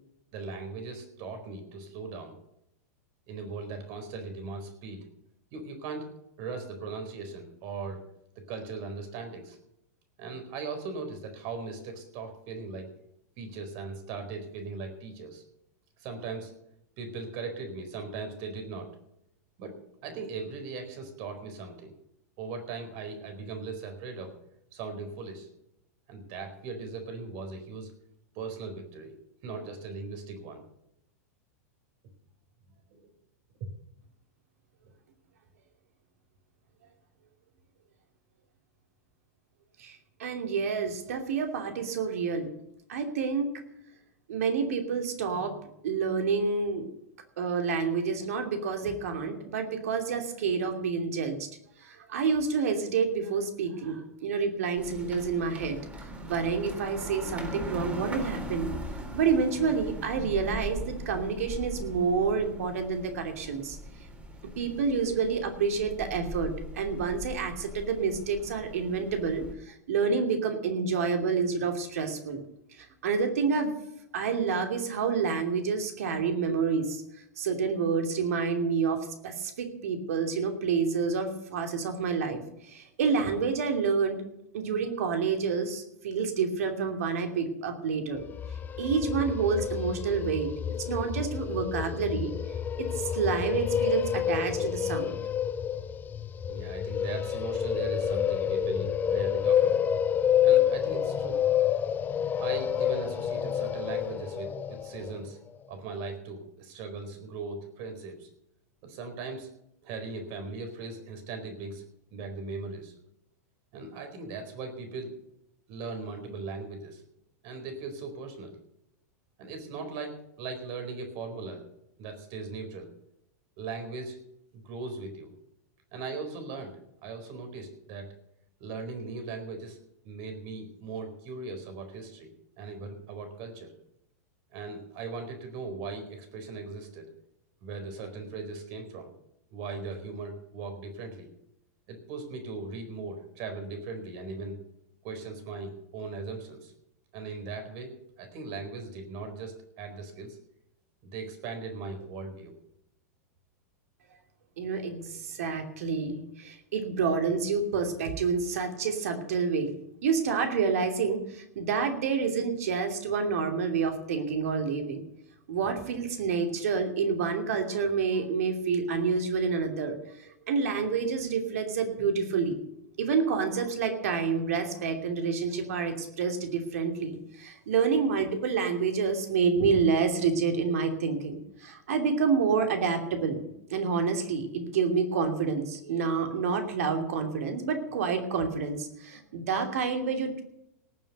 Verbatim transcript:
The languages taught me to slow down in a world that constantly demands speed. You, you can't rush the pronunciation or the cultural understandings. And I also noticed that how mistakes stopped feeling like features and started feeling like teachers. Sometimes people corrected me, sometimes they did not. But I think every reaction taught me something. Over time, I, I became less afraid of sounding foolish. And that fear disappearing was a huge personal victory, not just a linguistic one. And yes, the fear part is so real. I think many people stop learning uh, languages not because they can't, but because they are scared of being judged. I used to hesitate before speaking, you know, replying sentences in my head, worrying if I say something wrong, what will happen? But eventually, I realized that communication is more important than the corrections. People usually appreciate the effort, and once I accepted the mistakes are inventable, learning become enjoyable instead of stressful. Another thing I've, I love is how languages carry memories. Certain words remind me of specific peoples, you know, places or phases of my life. A language I learned during colleges feels different from one I picked up later. Each one holds emotional weight. It's not just vocabulary, it's live experience attached to the sound. Yeah, I think that's emotional. There is something people rarely talk about. And I think it's true. I even associated certain languages with, with seasons of my life too struggles, growth, friendships. But sometimes hearing a familiar phrase instantly brings back the memories. And I think that's why people learn multiple languages and they feel so personal. And it's not like, like learning a formula that stays neutral. Language grows with you. And I also learned, I also noticed that learning new languages made me more curious about history and even about culture. And I wanted to know why expression existed, where the certain phrases came from, why the humor worked differently. It pushed me to read more, travel differently, and even questions my own assumptions. And in that way, I think language did not just add the skills, they expanded my worldview. You know, exactly. It broadens your perspective in such a subtle way. You start realizing that there isn't just one normal way of thinking or living. What feels natural in one culture may, may feel unusual in another, and languages reflects that beautifully. Even concepts like time, respect, and relationship are expressed differently. Learning multiple languages made me less rigid in my thinking. I become more adaptable, and honestly, it gave me confidence. Now, not loud confidence, but quiet confidence. The kind where you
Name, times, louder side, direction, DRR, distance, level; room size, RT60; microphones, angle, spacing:
voice 1, 0.3-2.4 3.3-5.1 5.5-6.1 6.4-8.0 8.4-9.6 10.2-12.9 13.4-15.4 16.0-16.5 17.0-18.9 19.6-21.9 22.4-24.3 24.7-25.5 26.1-27.9 28.3-29.1 29.4-30.6 32.9-33.1 33.6-33.7 96.5-99.9 100.4-101.4 102.4-105.4 105.7-108.3 108.8-109.5 109.8-111.8 112.1-112.9 113.7-115.1 115.7-117.0 117.4-118.6 119.4-121.7 122.0-122.9 123.6-124.2 124.5-125.3 125.9-128.1 128.6-129.8 130.0-132.3 132.6-133.7 134.5-137.1 137.6-139.1 139.5-141.3 141.9-144.6 145.0-146.7 147.1-150.4 151.1-152.5, right 4 dB, 50° right, 6 dB, 4.4 m, -39 dB
voice 2, 39.8-42.5 42.9-43.5 44.3-45.6 45.8-46.9 47.4-51.5 51.8-58.7 59.1-63.8 64.6-72.4 72.8-73.7 74.1-77.0 77.4-84.2 84.5-88.2 88.8-90.5 90.8-92.3 92.8-95.2 154.6-159.7 160.0-165.0 165.5-172.6 173.0-190.4, right 5 dB, 65° right, 5 dB, 2.8 m, -28 dB
sound 1, 54.8-69.5, right 1 dB, 15° right, 4.0 m, -40 dB
sound 2, 88.2-105.2, left 9 dB, 20° left, 0.7 m, -28 dB
18.5 x 7.5 x 6.7 m, 0.79 s
hypercardioid pair, 100°, 9 cm